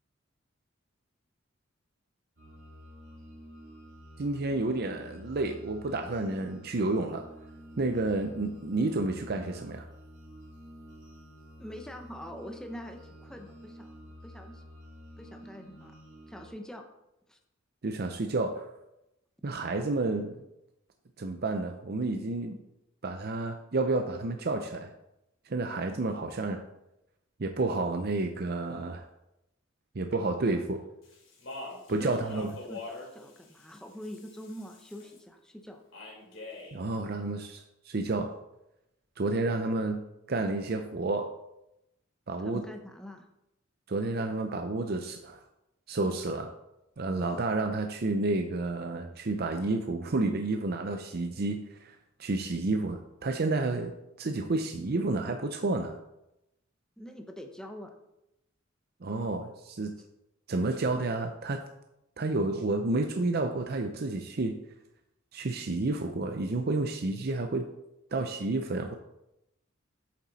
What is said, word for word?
今天有点累，我不打算去游泳了。那个，你你准备去干些什么呀？没想好，我现在还挺困的，不想不想起不想干什么，想睡觉。就想睡觉。那孩子们怎么办呢？我们已经把他，要不要把他们叫起来？现在孩子们好像也不好那个，也不好对付，不叫他们。叫干嘛？好不容易一个周末休息一下，睡觉。然后让他们睡觉。昨天让他们干了一些活，把屋干啥了？昨天让他们把屋子收拾了。呃，老大让他去那个去把衣服屋里的衣服拿到洗衣机去洗衣服，他现在自己会洗衣服呢，还不错呢。那你不得教啊？哦，是怎么教的呀？他他有我没注意到过，他有自己去去洗衣服过，已经会用洗衣机，还会倒洗衣粉。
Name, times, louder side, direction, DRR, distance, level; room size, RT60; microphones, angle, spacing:
sound 1, 2.4-16.5, equal, 70° right, 2.8 m, -50 dB
voice 1, 4.2-7.3 7.8-9.9 17.8-18.7 19.4-20.4 21.2-22.6 23.0-24.9 25.5-26.6 27.4-29.0 29.9-30.8 31.9-32.5 36.7-38.3 39.2-40.0 40.3-41.3 42.3-42.6 43.9-45.4 45.9-46.5 47.0-53.9 54.2-56.0 59.0-59.9 60.5-61.6 62.2-64.6 65.3-67.7 68.1-69.0, right 2 dB, 55° right, 5 dB, 0.6 m, -30 dB
voice 2, 11.6-14.6 15.2-15.9 16.3-16.8 17.3-17.4 32.0-35.8 42.4-43.2 57.0-57.9, equal, 5° left, 4 dB, 0.8 m, -44 dB
Speech, 31.0-35.2 35.9-36.8, left 2 dB, 85° left, 3.1 m, -44 dB
8.6 x 7.3 x 4.1 m, 0.88 s
head